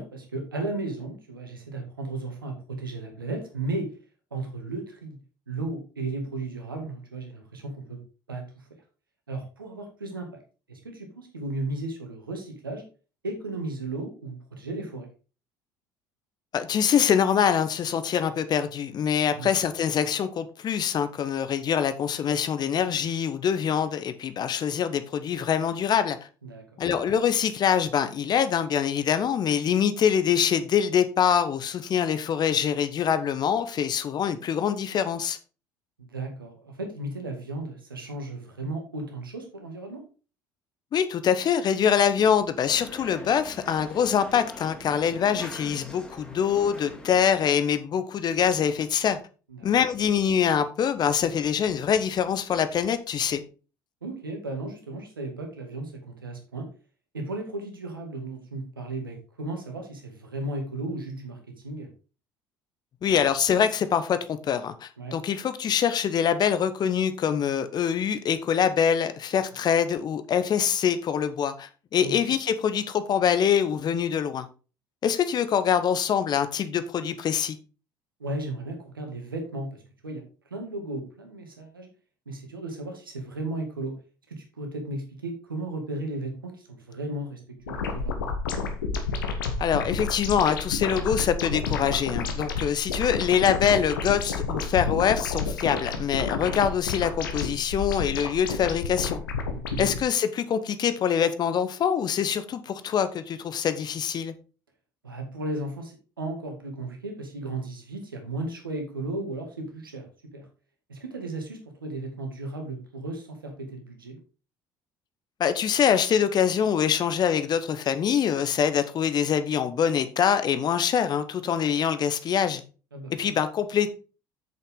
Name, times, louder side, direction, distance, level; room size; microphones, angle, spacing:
voice 1, 0.0-3.9 4.3-5.2 5.5-8.0 8.3-8.7 9.3-10.3 10.7-12.8 13.2-15.1 19.3-19.5 26.4-26.8 36.0-40.0 49.5-49.8 54.0-56.7 57.1-61.4 61.6-61.9 65.0-65.1 69.4-69.5 72.0-72.1 78.2-80.2 80.5-81.9 82.3-83.9 84.3-88.3 92.5-92.8 99.5-99.9 105.0-110.1 110.3-110.5 110.9-114.2 122.9-123.3, right 2 dB, 80° right, 2.2 m, -35 dB
voice 2, 16.5-26.2 26.8-35.4 40.9-49.2 49.6-53.4 63.0-74.5 75.0-77.6 89.6-99.2 99.8-104.3 115.4-122.6 123.2-123.9, left 8 dB, 40° left, 1.1 m, -24 dB
sound 1, 42.7-47.8, left 1 dB, 10° left, 2.6 m, -43 dB
sound 2, 87.6-100.0, left 5 dB, 70° left, 1.3 m, -30 dB
8.3 x 6.7 x 3.9 m
figure-of-eight pair, 60°, 11 cm